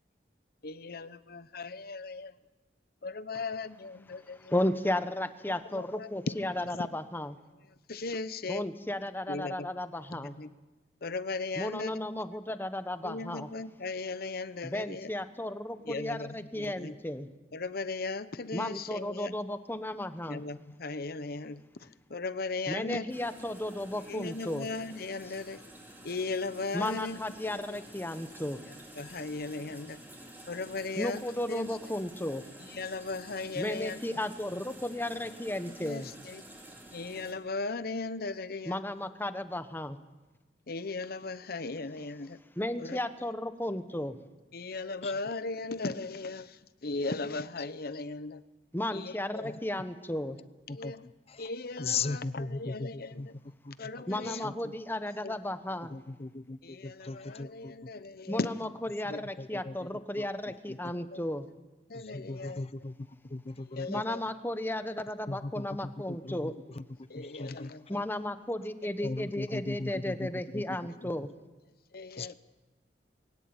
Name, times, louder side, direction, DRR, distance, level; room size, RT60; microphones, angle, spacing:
voice 1, 0.6-2.3 3.0-4.6 5.5-6.5 6.7-6.9 7.7-8.7 9.3-9.7 10.1-10.5 11.0-12.1 13.0-15.1 15.8-17.0 17.5-19.3 20.3-23.1 24.1-25.6 26.0-27.8 28.9-30.0 30.5-31.7 32.6-34.0 35.8-36.4 36.9-38.8 40.7-42.4 42.8-43.0 44.5-48.4 48.9-49.5 50.7-51.0 51.4-53.4 53.8-54.5 54.9-55.3 56.6-58.6 59.1-59.3 59.8-59.9 61.1-61.2 61.9-62.7 63.6-64.2 67.1-68.0 68.8-69.1 71.9-72.3, left 3 dB, 60° left, 14 dB, 0.9 m, -38 dB
voice 2, 4.5-7.3 8.5-10.3 11.6-13.5 14.6-17.3 18.5-20.4 22.7-24.7 26.7-28.6 31.0-32.4 33.6-36.1 38.7-40.0 42.6-44.2 48.7-50.4 54.1-56.0 58.3-61.5 63.9-66.5 67.9-71.3, left 1 dB, 10° left, 10 dB, 1.1 m, -34 dB
sound 1, 23.1-37.3, right 1 dB, 10° right, 4.6 m, -50 dB
voice 3, 51.8-52.9 53.2-53.3 53.7-53.8 54.3-54.5 55.9-57.7 59.4-59.7 60.2-60.3 60.7-60.8 62.1-62.9 63.3-63.9 65.3-66.4 67.1-67.7 69.0-70.6 72.2-72.3, left 3 dB, 35° left, 16 dB, 0.7 m, -37 dB
22.0 x 18.5 x 8.9 m, 1.1 s
head